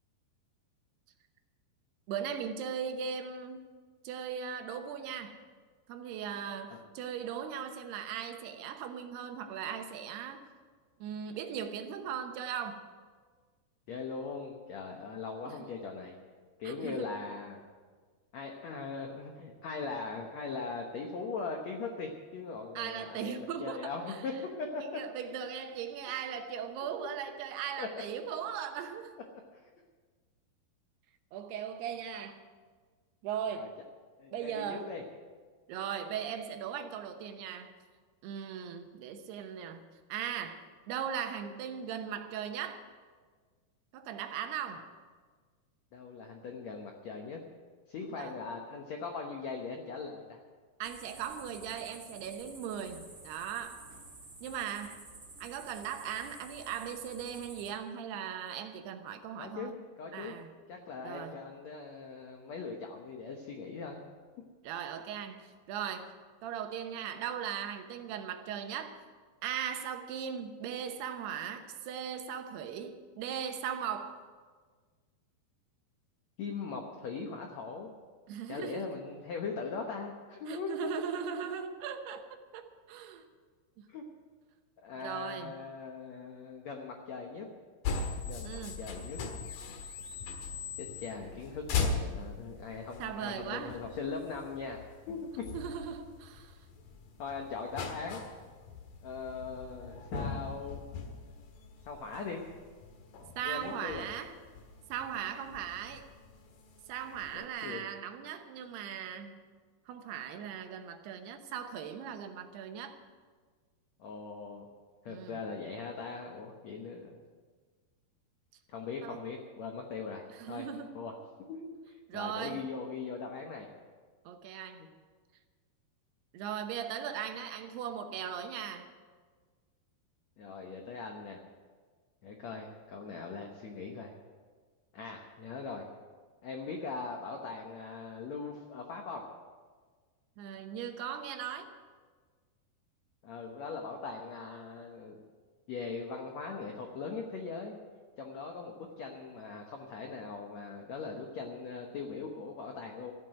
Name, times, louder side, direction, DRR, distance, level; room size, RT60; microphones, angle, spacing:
voice 1, 2.1-3.6 4.0-5.4 5.9-10.4 11.0-12.8 15.5-15.7 16.6-17.1 22.8-24.2 24.7-29.2 31.3-32.4 33.2-33.8 34.3-34.9 35.7-37.7 38.2-39.8 40.1-42.8 43.9-44.9 48.1-48.4 50.8-53.9 54.4-55.0 55.4-59.8 60.1-60.5 61.0-61.4 64.6-66.2 66.4-69.0 69.4-74.2 78.3-78.9 80.5-83.3 83.8-83.9 85.0-85.6 88.4-88.8 93.0-93.8 95.5-96.6 103.4-104.3 104.9-106.0 106.9-109.4 109.9-113.0 115.1-115.4 119.0-119.2 120.3-121.0 122.1-122.6 124.3-124.8 126.3-128.9 140.4-141.7, right 8 dB, 80° right, 7 dB, 3.0 m, -38 dB
voice 2, 13.9-16.2 16.6-17.6 18.3-25.0 26.8-27.1 27.8-28.0 29.5-29.7 33.5-33.7 34.2-35.0 45.9-47.4 47.9-50.4 59.4-60.4 60.7-64.0 76.4-77.9 78.5-80.9 83.9-84.0 84.8-87.5 88.2-89.2 89.7-90.1 90.8-94.8 95.1-95.4 97.2-98.2 99.0-100.8 101.8-102.4 103.4-104.1 107.3-107.8 114.0-114.7 115.0-117.1 118.7-120.7 120.9-121.1 121.5-123.7 130.4-131.4 132.2-134.1 134.9-135.9 136.4-139.2 143.2-145.2 145.7-147.7 148.2-153.1, left 4 dB, 80° left, 2 dB, 1.5 m, -40 dB
sound 1, 50.8-57.7, right 2 dB, 25° right, 1.4 m, -51 dB
sound 2, 87.8-107.4, left 4 dB, 65° left, 3.0 m, -40 dB
14.5 x 7.9 x 9.2 m, 1.5 s
omnidirectional pair, 4.8 m